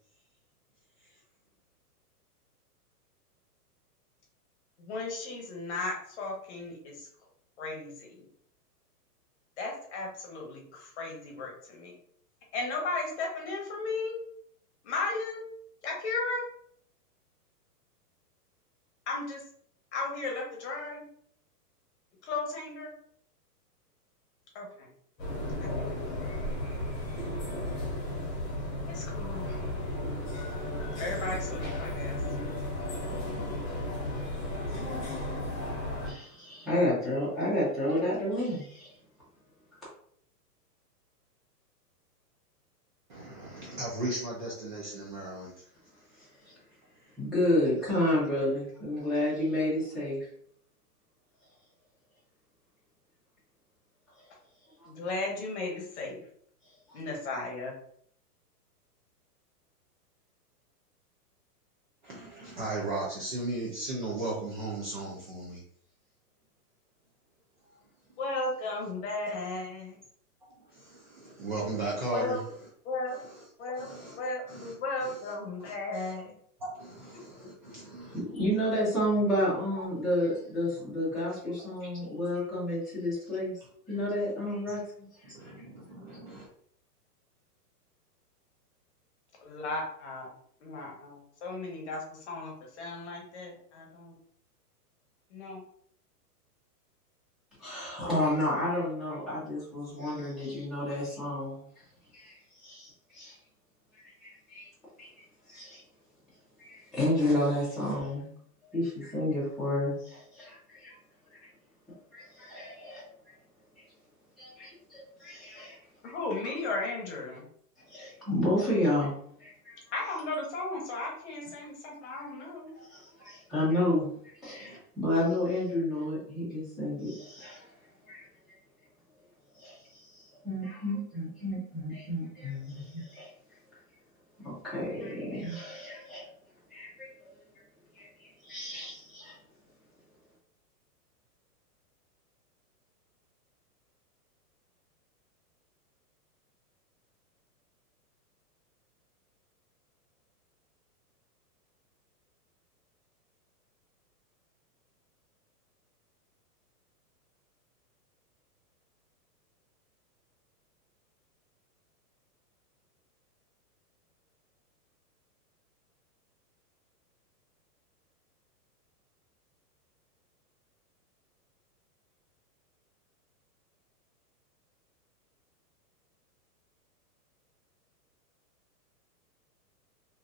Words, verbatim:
When she's not talking, it's crazy. That's absolutely crazy work to me. And nobody's stepping in for me? Maya? Yakira? I'm just out here left to dry? Clothes hanger? Okay. It's cool. Everybody's sleeping, I guess. I gotta throw, I gotta throw it out the room. I've reached my destination in Maryland. Good, calm, brother. I'm glad you made it safe. Glad you made it safe, Nasaya. All right, Roxy, send me sing a welcome home song for me. Welcome back. Welcome back, Carter. Well, well, well, well, welcome back. You know that song about um the the the gospel song "Welcome into This Place"? You know that um Roxy? Lot, uh, lot, uh, so many gospel songs that sound like that. I don't know. Oh no, I don't know. I just was wondering, did you know that song? And you know that song? You should sing it for us. Who, me or Andrew? Both of y'all. I don't know the song, so I can't sing something I don't know. I know. But I know Andrew know it. He can sing it. Mm-hmm, mm-hmm, mm-hmm, mm-hmm. Okay.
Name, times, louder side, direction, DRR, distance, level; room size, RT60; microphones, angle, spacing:
voice 1, 4.8-6.9 7.6-8.1 9.6-11.9 12.5-14.2 14.8-15.4 15.8-16.4 19.1-19.4 19.9-21.0 22.3-22.9 24.5-24.9 25.6-25.7 28.9-29.6 31.0-32.2 54.9-56.2 56.9-57.7 68.2-70.0 72.1-72.4 72.8-73.2 73.6-73.9 74.2-76.3 89.4-90.3 90.6-94.1 95.3-95.6 116.0-117.4 119.9-122.8, left 3 dB, 45° left, 0 dB, 1.0 m, -35 dB
sound 1, 25.2-36.1, left 1 dB, 20° left, 1.1 m, -34 dB
voice 2, 36.0-38.9 47.2-50.2 56.9-57.0 78.1-83.5 83.9-85.1 97.6-101.6 102.1-103.3 104.0-104.7 105.0-105.1 105.5-105.8 106.6-108.3 108.7-110.9 111.3-111.4 112.1-113.0 114.4-115.8 116.0-116.1 116.4-116.5 117.9-119.1 119.4-119.8 122.7-127.6 128.1-128.2 129.6-129.8 130.1-133.3 134.4-136.2 136.7-137.1 137.9-139.3, left 1 dB, ahead, -12 dB, 0.9 m, -31 dB
voice 3, 43.1-45.6 46.1-46.3 46.9-47.2 62.0-65.6 68.1-68.2 70.6-72.7 73.1-73.5 73.8-74.2 74.5-74.7 75.0-75.3 75.6-76.1 76.6-78.2 80.7-80.9 84.0-84.3 85.2-86.5 124.6-124.8, right 2 dB, 30° right, -4 dB, 0.5 m, -37 dB
3.0 x 2.7 x 2.5 m, 0.63 s
hypercardioid pair, 155°, 48 cm